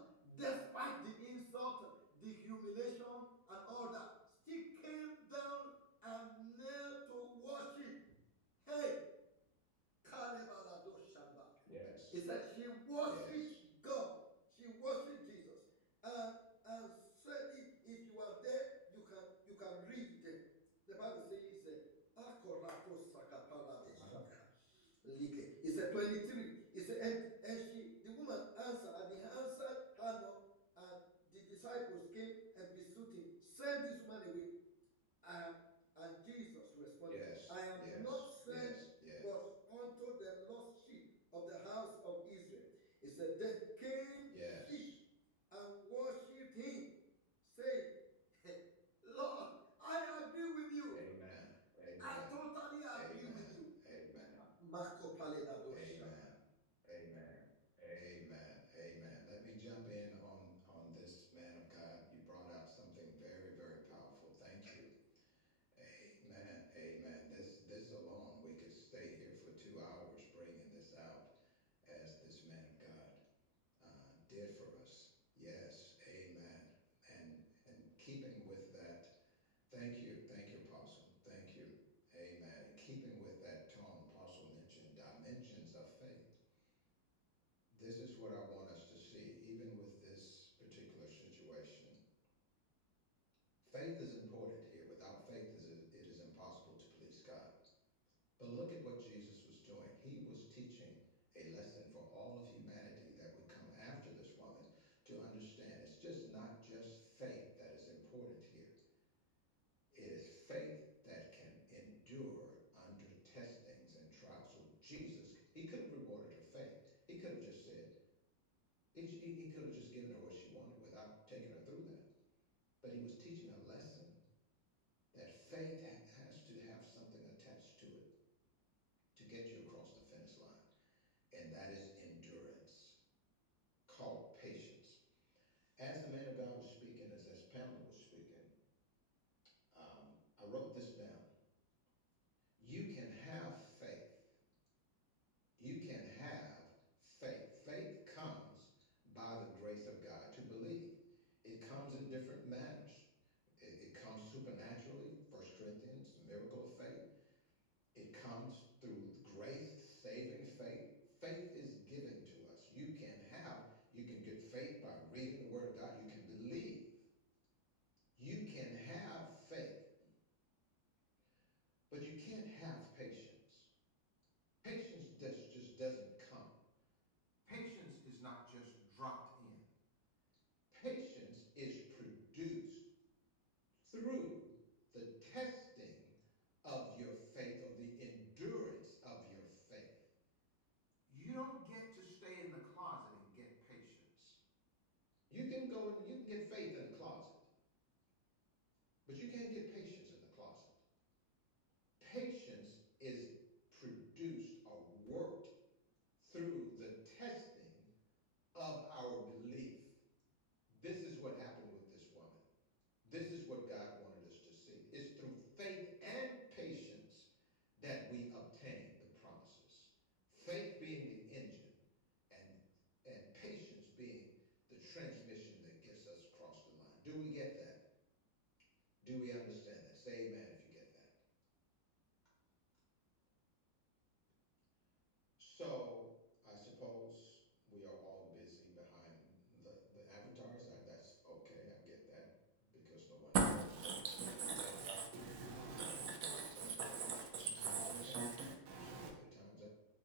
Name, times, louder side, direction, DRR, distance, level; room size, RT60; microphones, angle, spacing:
voice 1, 0.2-4.1 4.4-5.7 6.0-7.9 8.7-9.0 10.0-11.5 12.1-13.4 13.8-14.2 14.5-15.6 16.0-16.3 16.6-16.9 17.2-20.3 20.9-21.8 22.2-30.3 30.8-31.0 31.3-34.5 35.2-35.5 35.9-37.2 37.5-38.7 39.2-39.4 39.7-41.0 41.3-42.6 43.0-44.3 44.7-44.8 45.5-46.8 47.5-47.9 48.4-48.5 49.0-49.5 49.8-51.0 52.0-53.6 54.6-56.1, right 2 dB, 10° left, -11 dB, 0.4 m, -48 dB
voice 2, 11.7-12.2 13.1-13.6 23.8-24.2 37.0-39.2 44.3-45.0 50.9-51.5 51.7-52.3 52.9-54.4 55.7-56.4 56.8-57.4 57.8-64.9 65.1-65.5 65.8-71.5 71.8-73.1 73.8-75.1 75.4-76.7 77.0-77.4 77.6-79.0 79.7-81.7 82.1-86.2 87.7-92.0 93.7-97.5 98.4-101.0 101.3-108.7 109.9-116.7 117.1-117.9 118.9-122.0 122.8-124.2 125.1-128.0 129.2-130.6 131.3-132.9 133.9-134.9 135.3-138.5 139.7-141.2 142.6-144.2 145.6-146.7 147.0-148.7 149.0-150.9 151.4-153.0 153.6-157.3 157.9-160.8 161.2-166.8 168.2-169.7 170.0-170.1 171.9-173.7 174.6-176.5 177.5-179.6 180.7-182.8 183.8-184.5 184.9-186.1 186.6-189.9 191.1-194.4 195.3-197.3 199.1-200.6 202.0-203.3 203.7-205.3 206.2-207.9 208.5-209.9 210.7-212.3 213.0-217.2 217.8-219.9 220.3-221.7 222.3-222.6 223.0-224.3 224.7-227.8 229.0-231.1 235.4-236.1 236.4-237.4 237.7-242.3 242.7-243.3 243.9-244.1 244.6-244.8 245.5-248.2 248.7-249.7, equal, 35° left, -8 dB, 0.8 m, -52 dB
voice 3, 243.3-249.1, right 4 dB, 70° right, 1 dB, 0.8 m, -41 dB
3.9 x 2.4 x 2.7 m, 0.84 s
omnidirectional pair, 2.1 m